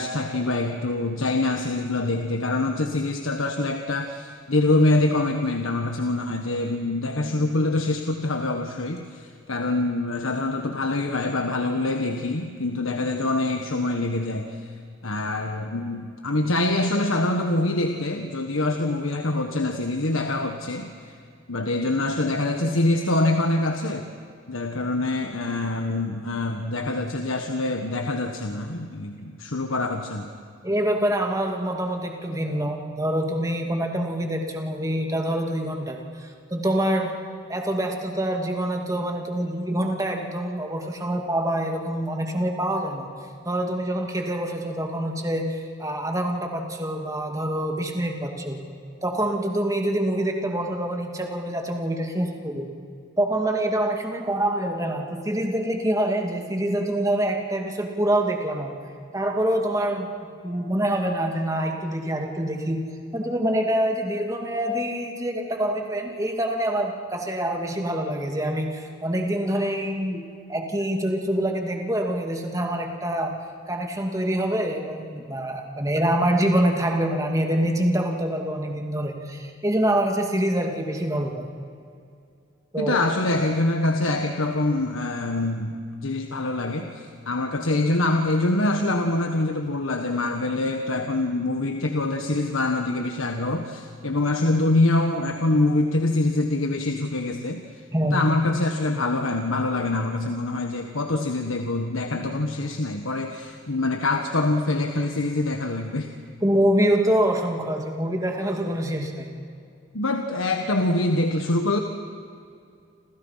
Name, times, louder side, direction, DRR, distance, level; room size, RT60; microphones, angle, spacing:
voice 1, 0.0-14.7 15.0-21.2 21.5-24.1 24.5-30.3 82.8-97.6 98.0-106.1 109.9-111.8, left 2 dB, 80° left, 4 dB, 1.5 m, -25 dB
voice 2, 30.6-37.2 37.5-43.1 43.4-48.6 49.0-52.7 53.2-58.7 59.1-60.1 60.4-62.8 63.1-73.4 73.7-81.4 82.7-83.0 97.9-98.3 106.4-109.3, right 1 dB, 15° right, 2 dB, 2.4 m, -25 dB
29.5 x 27.5 x 5.8 m, 2.4 s
head